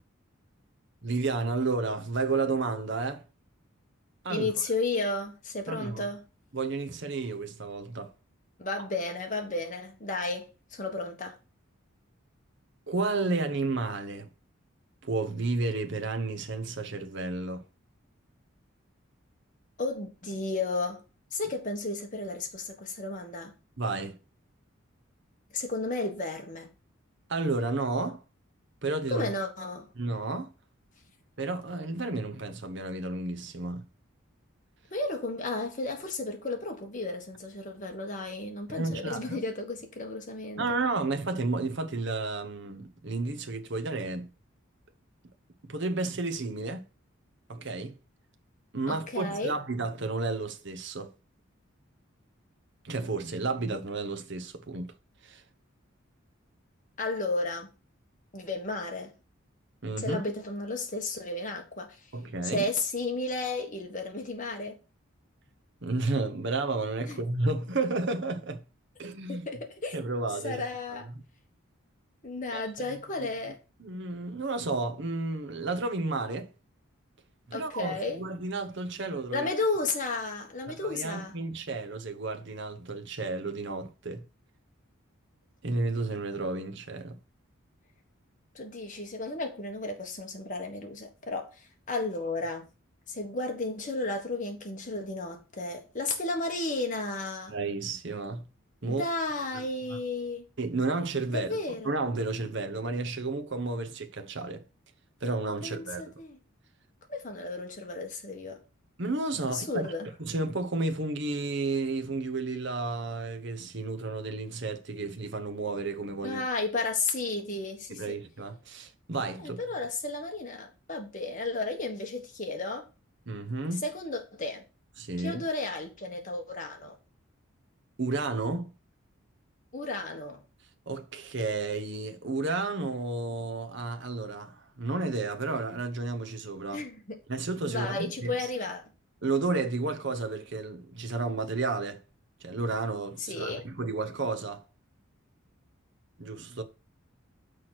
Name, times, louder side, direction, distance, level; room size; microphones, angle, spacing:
voice 1, 1.0-3.2 4.2-4.5 5.7-6.0 6.5-8.1 12.9-14.3 15.0-17.6 23.8-24.2 27.3-28.2 28.8-29.3 30.0-30.5 31.4-33.8 38.7-39.4 40.6-44.3 45.7-46.8 47.5-48.0 48.7-51.1 52.8-54.9 55.2-55.4 59.8-60.2 62.1-62.7 65.8-68.6 69.0-69.4 69.9-70.6 70.9-71.0 72.5-72.6 73.8-76.5 77.5-79.5 80.7-84.2 85.6-87.2 97.5-98.5 98.8-99.1 99.5-99.6 100.6-101.6 101.8-104.6 105.2-106.0 109.0-109.9 110.2-116.4 117.9-119.6 123.3-123.8 125.0-125.4 128.0-128.7 130.9-136.8 137.3-138.4 139.2-142.0 142.4-144.6 146.2-146.6, right 3 dB, 55° right, 0.9 m, -32 dB
voice 2, 4.3-6.2 8.6-11.4 19.8-21.0 21.3-23.5 25.5-26.7 29.1-29.9 34.9-40.6 48.9-49.6 57.0-57.7 58.3-59.1 60.0-62.0 62.5-64.8 67.1-67.2 69.3-70.0 70.4-71.1 72.2-73.6 77.5-78.2 79.3-81.4 88.5-92.7 93.1-97.6 98.8-100.4 101.3-101.9 105.6-106.4 107.1-108.6 109.5-110.1 116.2-118.2 119.4-122.8 123.8-124.6 125.2-126.9 129.7-130.4 136.7-137.0 137.7-138.8 143.2-143.6, left 2 dB, 40° left, 1.5 m, -33 dB
6.3 x 4.8 x 5.9 m
head